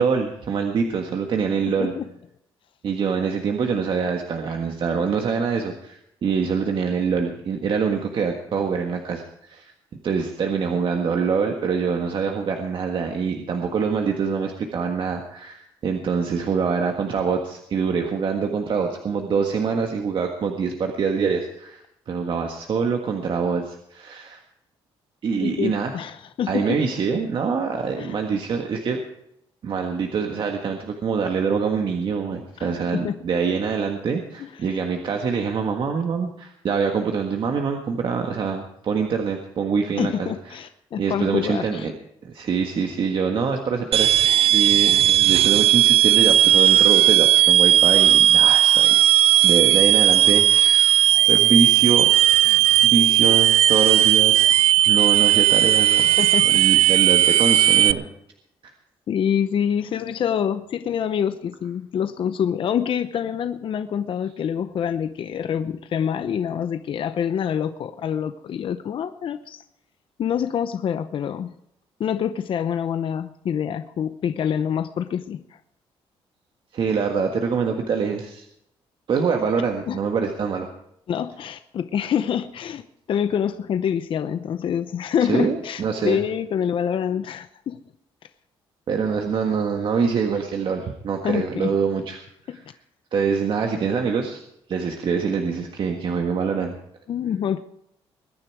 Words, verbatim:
LOL, qué maldito, solo tenían el LOL. Y yo en ese tiempo yo no sabía descargar ni Star Wars, no sabía nada de eso. Y solo tenían el LOL. Y era lo único que había para jugar en la casa. Entonces terminé jugando LOL, pero yo no sabía jugar nada y tampoco los malditos no me explicaban nada. Entonces jugaba era contra bots y duré jugando contra bots como dos semanas y jugaba como diez partidas diarias. Pero jugaba solo contra bots. Y, y Y, nada, ahí me vicié, no, ay, maldición, es que malditos, o sea, literalmente fue como darle droga a un niño, güey. O sea, de ahí en adelante llegué a mi casa y le dije, mamá, mami, mami, ya había computador, entonces, mami, mami, compra, o sea, pon internet, pon wifi en la casa. Y después de Juan mucho jugar. internet, sí, sí, sí, yo, no, es para separar. Y después de mucho insistirle, ya puso el router, ya puso un wifi y nada, de, de ahí en adelante, fue vicio, vicio todos los días. No, no hacía tareas, no. El, el LOL te consume. Sí, sí, sí he escuchado, sí he tenido amigos que sí los consumen, aunque también me han, me han contado que luego juegan de que re, re mal y nada más de que aprenden a lo loco, a lo loco, y yo como, ah, bueno, pues, no sé cómo se juega, pero no creo que sea una buena idea ju- picarle nomás porque sí. Sí, la verdad te recomiendo que te alejes. Puedes jugar Valorant, no me parece tan malo. ¿No? Porque también conozco gente viciada, entonces, ¿Sí? No sé. sí, con el Valorant, Pero no, es- no, no, no, no vicia igual que el LOL. No creo, lo ok. dudo mucho. Entonces, nada, si tienes amigos, les escribes y les dices que, que jueguen Valorant. Mm, ok.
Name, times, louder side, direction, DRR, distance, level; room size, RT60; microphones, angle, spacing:
voice 1, 0.0-1.9 2.8-9.7 10.0-24.4 25.2-26.0 26.5-29.0 29.6-40.6 41.0-41.9 42.2-48.9 49.4-52.1 52.8-58.0 58.6-58.7 76.7-78.4 79.1-80.7 85.3-86.2 88.9-92.6 93.1-94.4 94.7-96.8, right 5 dB, 55° right, 3 dB, 1.6 m, -25 dB
voice 2, 25.4-26.8 28.0-28.2 32.6-33.2 34.4-34.7 40.0-41.9 56.0-56.6 59.1-69.6 70.2-71.5 72.0-75.4 79.9-80.0 81.1-82.8 83.1-87.8 91.2-91.7 92.5-92.6 97.1-97.6, left 8 dB, 55° left, 10 dB, 0.7 m, -26 dB
sound 1, 43.9-57.9, right 13 dB, 70° right, 0.4 m, -16 dB
22.0 x 9.9 x 4.7 m, 0.77 s
cardioid pair, 100°, 10 cm